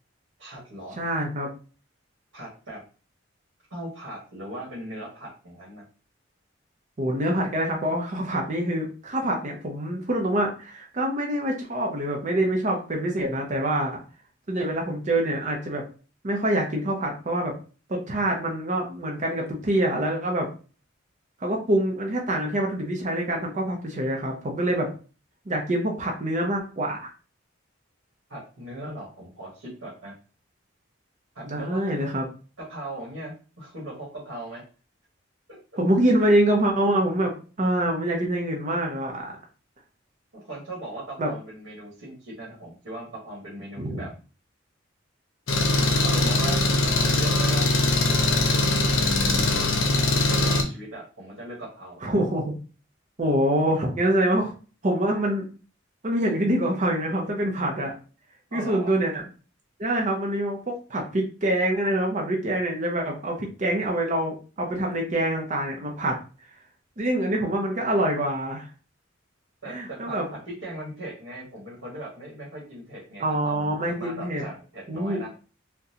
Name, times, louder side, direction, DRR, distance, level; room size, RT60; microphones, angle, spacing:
voice 1, 0.4-1.0 2.3-2.8 3.7-5.8 28.3-30.1 31.3-31.8 32.6-34.6 40.3-44.1 45.7-49.8 50.3-52.1 58.5-58.9 69.6-75.3, right 1 dB, 80° right, -4 dB, 1.3 m, -39 dB
voice 2, 1.0-1.5 7.0-14.0 14.5-15.8 16.2-17.5 17.9-20.5 21.4-24.9 25.5-27.1 31.4-32.2 35.8-37.3 37.6-39.3 41.2-41.3 43.8-44.1 52.0-52.5 53.2-54.5 54.8-55.5 56.0-57.9 58.5-59.2 59.8-66.2 67.0-68.7 69.7-70.3 73.2-74.4 74.9-75.2, right 1 dB, 40° right, 1 dB, 0.6 m, -25 dB
Engine, 45.5-50.6, left 2 dB, 85° left, 0.7 m, -22 dB
3.7 x 2.2 x 2.8 m, 0.37 s
head